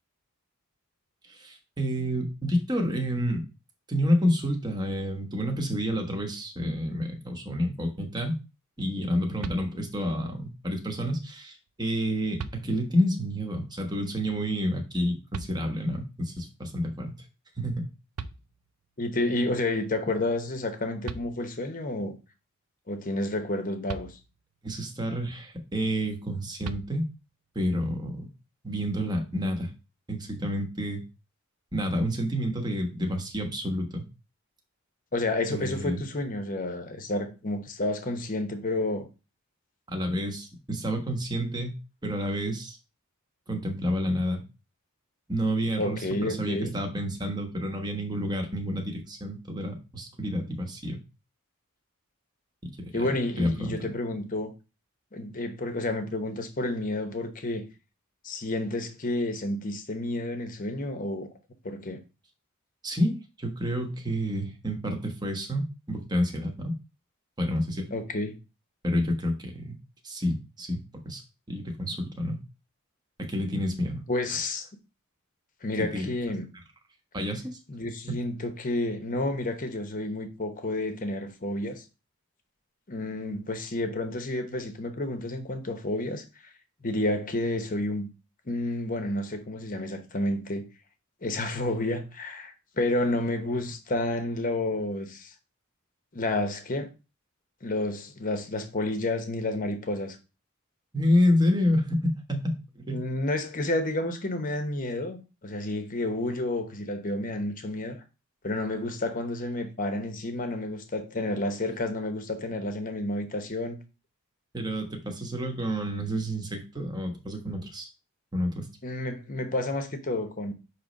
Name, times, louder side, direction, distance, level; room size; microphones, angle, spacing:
voice 1, 1.3-3.4 3.9-8.4 8.8-17.2 17.6-17.9 24.6-27.0 27.5-28.3 28.6-29.7 30.1-31.0 31.7-34.1 35.5-36.0 39.9-42.8 43.5-44.5 45.3-51.0 52.8-53.1 53.4-53.9 62.8-66.7 67.4-67.9 68.8-69.8 70.0-71.2 71.5-72.4 73.2-74.1 75.8-76.1 77.1-77.6 78.1-78.3 100.9-103.0 114.5-117.9 118.3-118.7, equal, 20° right, 1.2 m, -29 dB
sound 1, 9.4-10.2 11.7-11.8 12.4-13.1 15.3-16.1 17.8-17.9 18.2-19.0 20.7-20.8 21.0-21.8 23.9-24.7 26.6-27.4, right 5 dB, 85° right, 0.5 m, -41 dB
voice 2, 19.0-22.1 22.9-24.2 35.1-39.1 45.8-46.7 52.9-54.5 55.1-57.7 58.2-61.3 61.6-62.0 67.9-68.4 74.1-74.6 75.6-76.5 77.7-81.8 82.9-86.2 86.8-88.1 88.5-90.7 91.2-95.3 96.1-96.9 97.6-100.2 102.9-108.0 108.4-113.8 118.8-120.5, left 2 dB, 40° left, 1.0 m, -30 dB
6.1 x 3.1 x 5.1 m
head